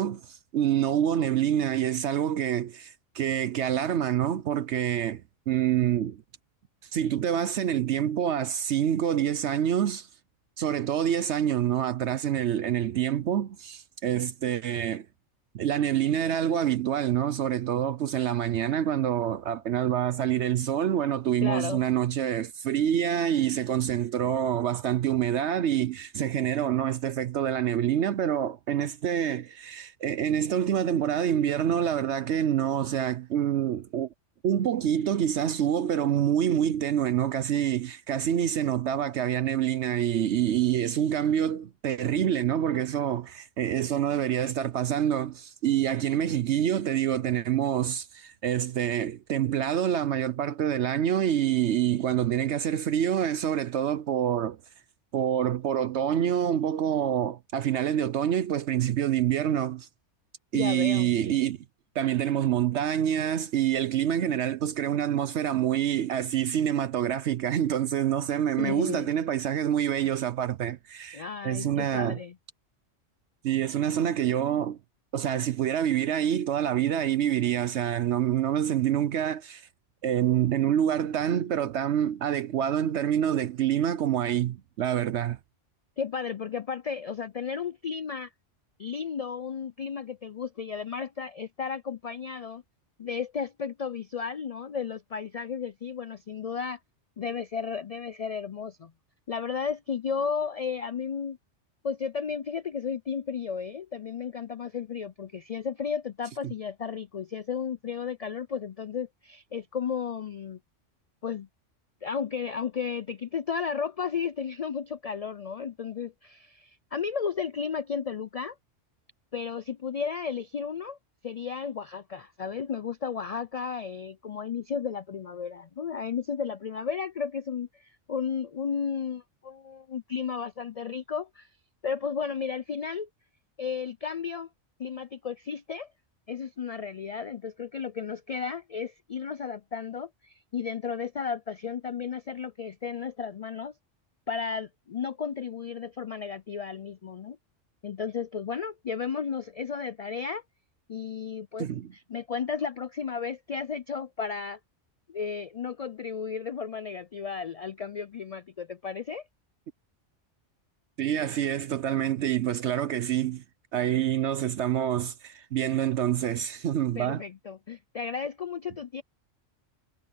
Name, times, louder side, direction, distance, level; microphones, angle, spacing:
voice 1, 0.0-6.2 6.9-10.1 10.6-15.1 15.5-34.1 34.4-54.6 55.1-59.9 60.5-61.6 62.0-72.2 73.4-74.8 75.1-79.7 80.0-85.4 151.6-151.9 161.0-163.4 163.7-167.2, right 10 dB, 70° right, 0.9 m, -26 dB
voice 2, 21.4-21.8 60.5-61.1 68.6-69.1 71.1-72.4 86.0-88.3 88.8-92.6 93.0-96.8 97.2-98.9 99.3-101.4 101.8-110.6 111.2-111.5 112.0-118.6 119.3-121.0 121.2-131.5 131.8-133.1 133.6-134.5 134.8-135.9 136.3-143.7 144.3-147.4 147.8-150.4 150.9-151.7 151.9-154.6 155.1-159.2 166.9-169.0, left 6 dB, 70° left, 0.3 m, -33 dB
omnidirectional pair, 1.3 m